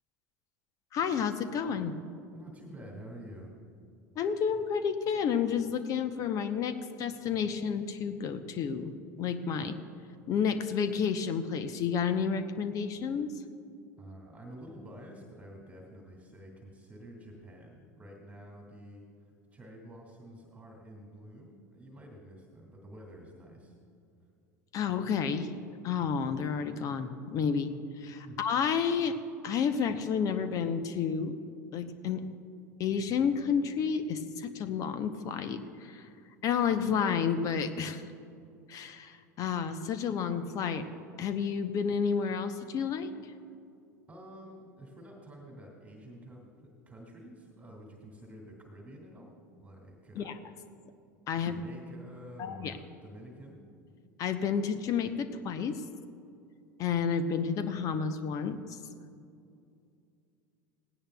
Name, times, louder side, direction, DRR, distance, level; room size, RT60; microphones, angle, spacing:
voice 1, 0.9-1.9 4.1-8.9 9.2-9.7 10.3-13.4 24.7-25.5 25.8-29.2 29.4-31.4 31.7-32.3 32.8-38.1 38.7-40.9 41.2-43.3 50.2-50.3 51.3-51.6 52.4-52.8 54.2-55.8 56.8-58.8, left 6 dB, 40° left, 10 dB, 0.8 m, -31 dB
voice 2, 2.3-3.5 9.6-9.7 14.0-23.7 28.3-28.4 44.1-49.3 49.6-50.4 51.4-53.6, right 1 dB, 15° right, 0 dB, 2.2 m, -49 dB
18.5 x 16.5 x 2.3 m, 2.5 s
figure-of-eight pair, 75°, 9 cm